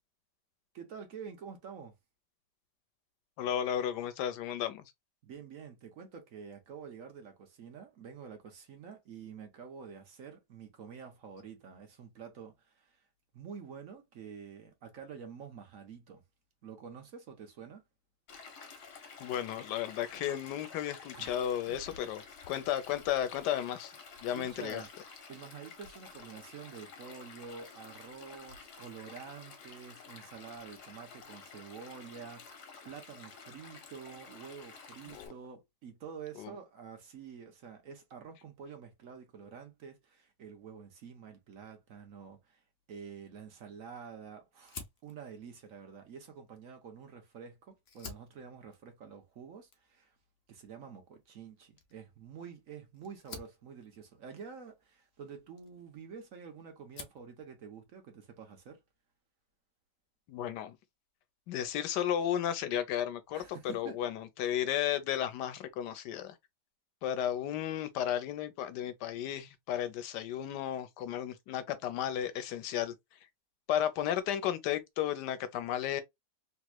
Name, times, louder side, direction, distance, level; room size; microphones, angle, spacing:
voice 1, 0.7-1.9 5.2-13.0 13.3-16.2 16.6-17.8 21.2-21.8 24.4-24.9 25.3-32.4 32.8-42.6 42.9-50.1 50.5-58.8 63.3-64.0, right 6 dB, 55° right, 1.2 m, -48 dB
voice 2, 3.4-4.8 19.2-23.9 24.2-24.8 35.1-35.3 36.4-36.5 60.3-60.8 61.5-66.3 67.0-72.9 73.7-76.0, left 10 dB, 90° left, 1.3 m, -34 dB
Stream, 18.3-35.3, left 5 dB, 70° left, 1.4 m, -51 dB
Fire, 44.6-47.3 47.7-56.4 56.7-57.3, left 5 dB, 55° left, 0.7 m, -52 dB
3.4 x 3.0 x 2.2 m
omnidirectional pair, 1.8 m